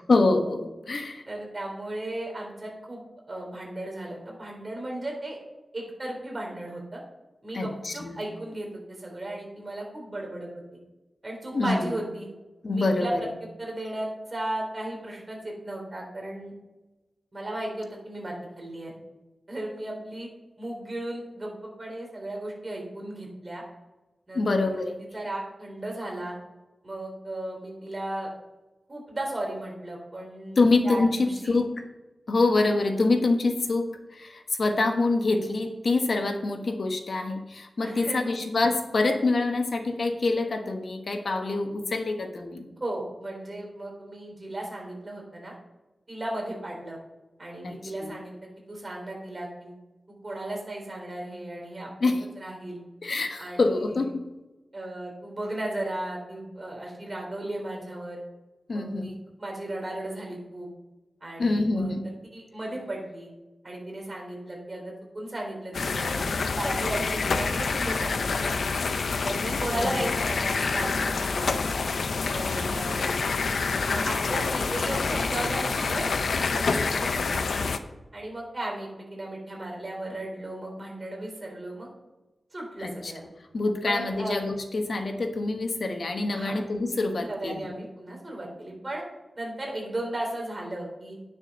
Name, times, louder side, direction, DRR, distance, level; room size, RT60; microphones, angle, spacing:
voice 1, 0.1-1.2 7.5-8.2 11.5-12.0 12.6-13.2 24.3-25.0 30.6-31.9 32.3-42.7 47.6-48.1 52.0-52.2 53.0-54.2 58.7-59.1 61.4-62.1 69.8-70.1 82.8-83.1 83.5-87.7, left 3 dB, 65° left, 5 dB, 1.3 m, -26 dB
voice 2, 1.3-3.0 3.3-5.4 5.7-7.0 7.4-10.5 11.2-12.3 12.7-13.1 13.4-16.5 17.3-18.9 19.5-20.3 20.6-23.6 24.3-24.7 25.1-26.3 26.8-28.3 28.9-31.6 37.8-38.3 42.8-45.5 46.1-47.0 47.4-48.3 48.7-49.8 50.1-52.8 53.4-54.0 54.7-58.2 58.7-59.1 59.4-60.7 61.2-61.9 62.3-63.3 63.6-68.6 69.2-71.7 72.3-73.0 73.9-76.1 76.5-77.7 78.1-81.9 82.5-83.2 83.8-84.4 86.3-86.6 87.3-89.0 89.4-91.2, right 1 dB, 30° right, -1 dB, 3.9 m, -35 dB
sound 1, 65.7-77.8, left 4 dB, 85° left, 0.6 m, -27 dB
9.8 x 6.8 x 5.4 m, 1.1 s
wide cardioid pair, 105°, 0 cm